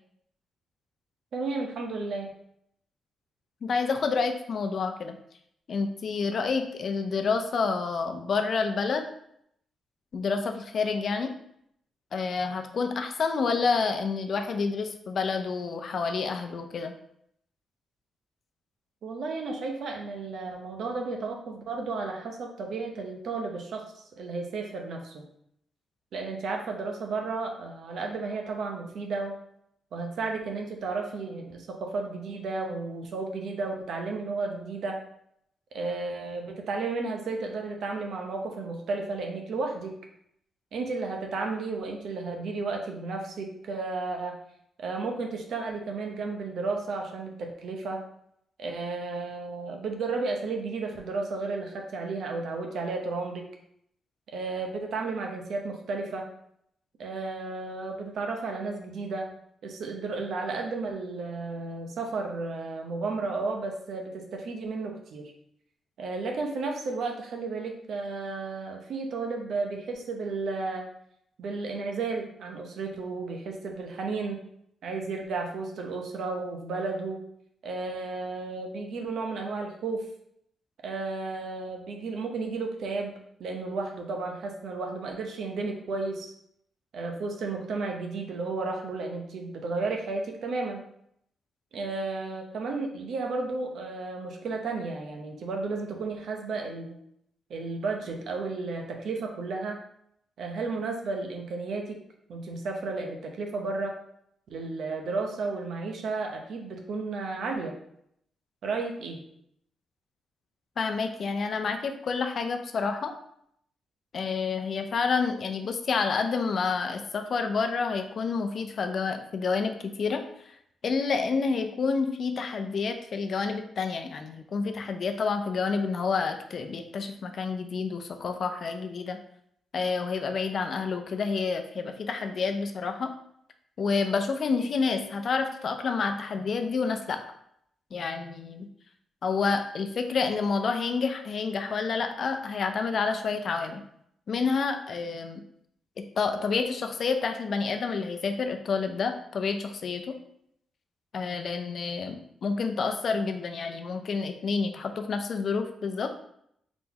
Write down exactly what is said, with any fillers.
تمام الحمد لله. كنت عايزة اخد رأيك في موضوع كده. انتي رأيك الدراسة برا البلد، الدراسة في الخارج يعني، آه، هتكون احسن ولا ان الواحد يدرس في بلده وحواليه اهله وكده؟ والله أنا شايفة إن الموضوع ده بيتوقف برضو على حسب طبيعة الطالب الشخص اللي هيسافر نفسه، لأن أنت عارفة الدراسة برا آه، على قد ما هي طبعا مفيدة وهتساعدك إن أنت تعرفي ثقافات جديدة وشعوب جديدة وتتعلمي لغة جديدة. آه، بتتعلمي منها إزاي تقدري تتعاملي مع المواقف المختلفة لأنك لوحدك، انت اللي هتتعاملي وانت اللي هتديري وقتك بنفسك. آه، آه، ممكن تشتغلي كمان جنب الدراسة عشان التكلفة. آه، بتجربي أساليب جديدة في الدراسة غير اللي خدتي عليها أو اتعودتي عليها طول عمرك. آه، بتتعاملي مع جنسيات مختلفة. آه، بتتعرفي على ناس جديدة. الس- الدر- على قد ما السفر آه، مغامرة اه بس بتستفيدي منه كتير. آه، لكن في نفس الوقت خلي بالك آه، في طالب بيحس بال بالانعزال عن أسرته، بيحس بالحنين، عايز يرجع في وسط الأسرة وفي بلده. آه بيجيله نوع من أنواع الخوف. آه بيجي ممكن يجيله اكتئاب لأنه لوحده، طبعا حاسس إنه لوحده ما قدرش يندمج كويس آه في وسط المجتمع الجديد اللي هو راح له، لأن انت بتغيري حياتك تماما. آه كمان ليها برضو آه مشكلة تانية، يعني انت برضو لازم تكوني حاسبة ال- البادجت أو التكلفة كلها. آه، هل مناسبة لإمكانياتك وانت مسافرة؟ لأن التكلفة بره للدراسة والمعيشة أكيد بتكون عالية. رأيك إيه؟ فاهمك، يعني انا معاكي في كل حاجة بصراحة. آه، هي فعلا يعني بصي، على قد ما السفر بره هيكون مفيد في جو- في جوانب كتيرة، إلا إن هيكون في تحديات في الجوانب التانية. يعني هيكون في تحديات طبعا في جوانب إن هو اكت- بيكتشف مكان جديد وثقافة وحاجات جديدة، آه، وهيبقى بعيد عن أهله وكده. هي هيبقى في تحديات بصراحة، وبشوف إن في ناس هتعرف تتأقلم مع التحديات دي وناس لأ. يعني هو الفكرة ان الموضوع هينجح هينجح ولا لأ، هيعتمد على شوية عوامل. منها آم، الط- طبيعة الشخصية بتاعت البني آدم اللي هيسافر، الطالب ده طبيعة شخصيته. آه، لأن ممكن تأثر جدا. يعني ممكن اتنين يتحطوا في نفس الظروف بالظبط،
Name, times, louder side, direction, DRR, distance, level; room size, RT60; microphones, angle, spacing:
voice 1, 1.3-2.3 19.0-23.8 24.2-25.2 26.1-29.3 29.9-35.0 35.7-39.9 40.7-44.4 44.8-48.0 48.6-53.5 54.3-56.3 57.0-59.3 59.6-65.2 66.0-70.8 71.4-74.4 74.8-77.2 77.6-80.1 80.8-83.1 83.4-86.3 86.9-90.8 91.7-97.0 97.5-99.8 100.4-102.0 102.3-103.9 104.5-107.7 108.6-109.2, right 3 dB, 75° right, 2 dB, 0.8 m, -33 dB
voice 2, 3.6-5.2 5.7-9.0 10.1-11.3 12.1-16.9 110.8-113.1 114.1-120.5 120.8-129.2 129.7-133.1 133.8-137.2 137.9-138.7 139.2-143.8 144.3-145.4 146.0-150.2 151.1-156.1, left 5 dB, 55° left, 6 dB, 0.5 m, -29 dB
4.0 x 3.8 x 2.9 m, 0.72 s
cardioid pair, 90°, 0 cm